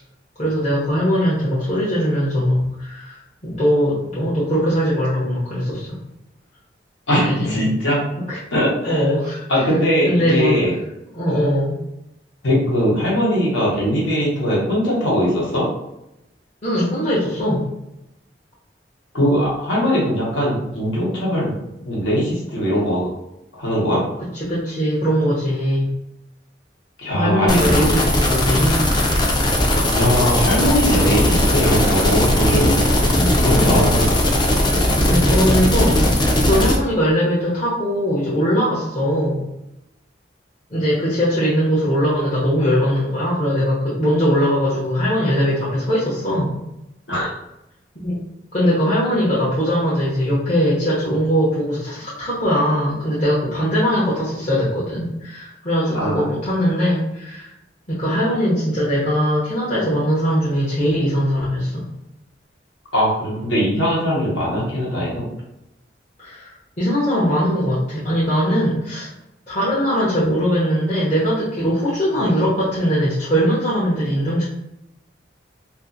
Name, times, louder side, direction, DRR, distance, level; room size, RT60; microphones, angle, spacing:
voice 1, 0.4-6.0 7.2-7.5 8.3-8.4 8.9-9.4 10.1-10.6 11.1-11.8 16.6-17.6 24.3-25.9 27.1-28.8 33.1-33.9 35.0-39.4 40.7-46.5 47.9-48.2 48.5-57.5 57.9-61.8 66.2-69.1 69.5-74.5, equal, 40° left, -10 dB, 0.7 m, -20 dB
voice 2, 7.1-9.0 9.5-10.7 12.4-15.7 19.1-21.5 21.8-23.1 23.5-24.0 27.0-27.6 29.9-32.8 33.4-34.2 47.1-47.3 55.9-56.3 62.9-65.2, equal, 80° left, -5 dB, 1.1 m, -20 dB
sound 1, 27.5-36.8, left 1 dB, 25° left, 0.4 m, -18 dB
2.6 x 2.4 x 2.5 m, 0.87 s
head